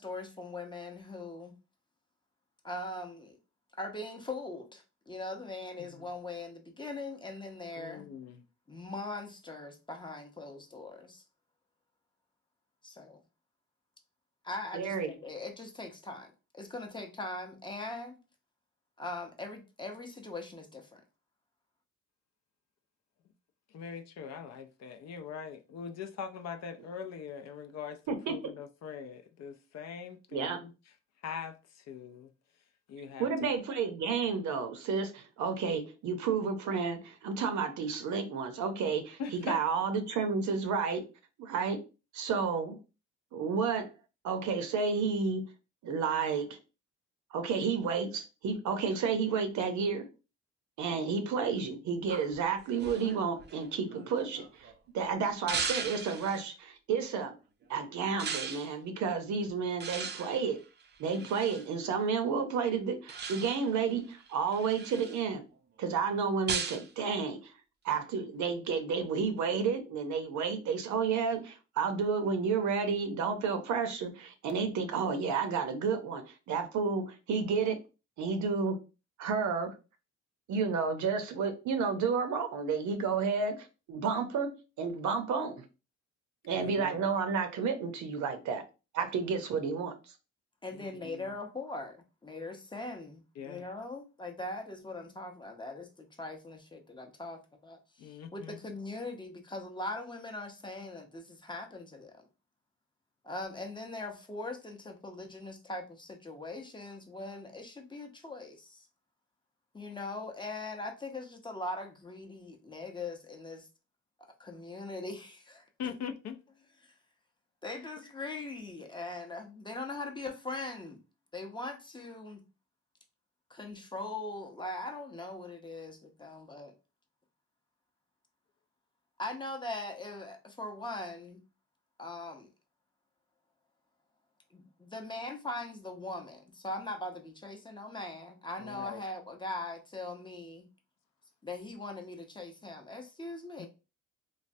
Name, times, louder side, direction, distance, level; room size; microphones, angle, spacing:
voice 1, 0.0-1.5 2.6-3.4 3.8-8.1 8.7-11.2 12.8-13.2 14.4-16.3 16.5-18.2 19.0-21.0 90.6-97.8 98.1-102.1 103.2-108.9 109.7-113.7 114.4-115.6 117.6-121.0 121.3-122.4 123.5-126.7 129.2-131.4 132.0-132.5 134.5-140.7 141.4-143.7, left 2 dB, 15° left, 0.6 m, -41 dB
voice 2, 7.8-8.4 23.7-28.0 28.3-30.7 31.2-32.3 32.9-33.3 39.2-39.6 86.5-87.0 90.7-91.3 93.4-93.6 98.0-98.8 115.8-116.4 138.6-139.0 143.6-143.7, left 7 dB, 60° left, 0.5 m, -42 dB
voice 3, 14.7-15.1 28.1-28.3 30.3-30.6 33.2-41.0 41.4-41.8 42.1-42.8 43.3-43.9 44.2-45.4 45.8-46.6 47.3-50.1 50.8-57.3 57.7-60.6 61.0-65.4 65.8-67.5 67.8-77.8 78.2-78.8 79.2-79.7 80.5-85.6 86.4-88.6 88.9-89.9, right 5 dB, 70° right, 0.7 m, -31 dB
sound 1, 52.1-54.7 55.5-56.5 58.2-58.7 59.8-61.7 63.1-63.8 64.3-65.2 66.5-66.9, right 6 dB, 35° right, 0.4 m, -37 dB
3.2 x 2.1 x 2.6 m
cardioid pair, 90°, 30 cm